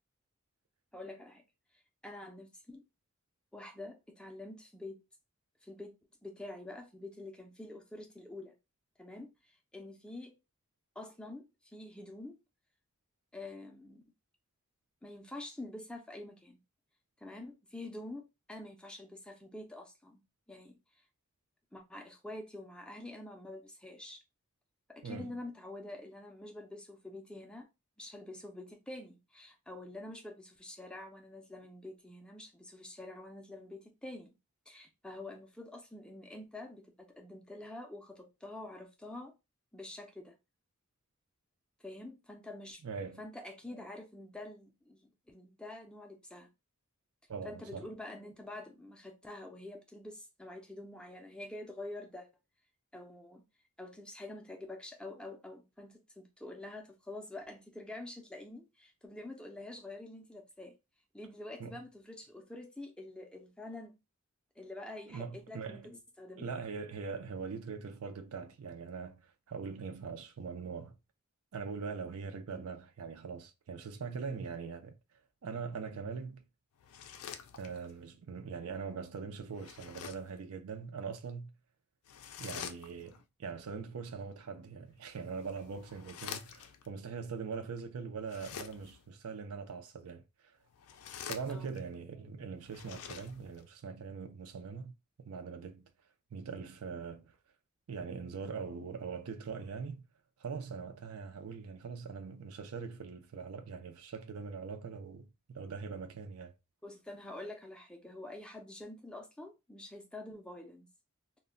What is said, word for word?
هاقول لك على حاجة، أنا عن نفسي واحدة اتعلّمت في بيت في البيت بتاعي بقى، في البيت اللي كان فيه الauthority الأولى تمام، إن في أصلًا في هدوم آمم ما ينفعش نلبسها في أي مكان تمام، في هدوم أنا ما ينفعش ألبسها في البيت أصلًا، يعني مع إخواتي ومع أهلي أنا ما ما بالبسهاش، فأكيد اللي إمم. أنا متعودة اللي أنا مش بالبسه في بيتي هنا مش هالبسه في بيتي التاني، أو اللي أنا مش بالبسه في الشارع وأنا نازلة من بيتي هنا مش هالبسه في الشارع وأنا نازلة من بيتي التاني، فهو المفروض أصلًا إن أنت بتبقى اتقدّمت لها وخطبتها وعرفتها بالشكل ده. فاهم؟ فأنت مش أيوه. فأنت أكيد عارف إن ده ال ال ده نوع لبسها، طبعًا فأنت صح. بتقول بقى إن أنت بعد ما خدتها وهي بتلبس نوعية هدوم معيّنة، هي جاية تغيّر ده أو أو تلبس حاجة ما تعجبكش أو، أو، أو، فأنت ت تقول لها طَب خلاص بقى أنتِ ترجعي مش هتلاقيني، طَب ليه ما تقولّهاش غيّري اللي أنتِ لابساه؟ ليه دلوقتي بقى إمم. ما تفرضش الauthority اللي اللي فعلًا اللي بقى يحق ما لك إن أنت ما لأ، تستخدمها؟ هي هي هو دي طريقة الفرض بتاعتي، يعني أنا هاقول ما ينفعش وممنوع، أنا باقول بقى لو هي راكبة دماغها، يعني خلاص هي مش هتسمع كلامي يعني يعني أنا أنا كمالك آآ مش م يعني أنا ما باستخدمش force أنا بني آدم هادي جدًا، أنا أصلًا يعني يعني لو استخدمت force هاموّت حد يعني يعني أنا بالعب boxing وكده، فمستحيل أستخدم ولا physical ولا ولا مش مش سهل إن أنا أتعصب يعني، فباعمل آه. كده يعني ال اللي مش هيسمع الكلام يعني اللي مش هتسمعي كلامي ومصممة، وبعد ما اديت مِيّة ألف يعني إنذار أو أو أبديت رأي يعني، خلاص أنا وقتها هاقول يعني خلاص أنا م مش هاشارك في ال في العلا يعني في الشكل ده من العلاقة لو لو ده هيبقى مكاني يعني. بُص أنا هاقول لك على حاجة، هو أي حد gentle أصلًا مش هيستخدم violence.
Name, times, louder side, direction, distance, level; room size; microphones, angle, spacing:
voice 1, 0.9-1.4 2.0-2.8 3.5-5.0 5.6-5.9 6.2-8.6 9.0-10.4 11.0-12.4 13.3-14.0 15.0-16.6 17.2-20.2 20.5-20.8 21.7-24.2 24.9-27.7 28.0-34.3 34.7-39.3 39.7-40.4 41.8-42.8 43.2-46.5 47.4-52.3 52.9-53.4 53.8-60.8 61.1-63.9 64.6-66.5 72.5-72.7 91.5-91.7 106.8-110.9, left 2 dB, 5° left, 0.3 m, -47 dB
voice 2, 25.0-25.4 42.8-43.2 47.3-47.9 61.6-61.8 65.1-65.9 66.4-70.9 71.5-75.0 75.4-76.4 77.6-81.5 82.4-90.6 91.3-95.9 96.3-97.4 97.9-100.1 100.4-106.5, right 5 dB, 80° right, 0.5 m, -42 dB
sound 1, 76.8-78.0 79.5-80.4 82.1-83.2 85.0-86.9 88.2-89.1 90.7-91.9 92.6-93.7, left 8 dB, 85° left, 0.4 m, -47 dB
2.2 x 2.1 x 3.6 m
head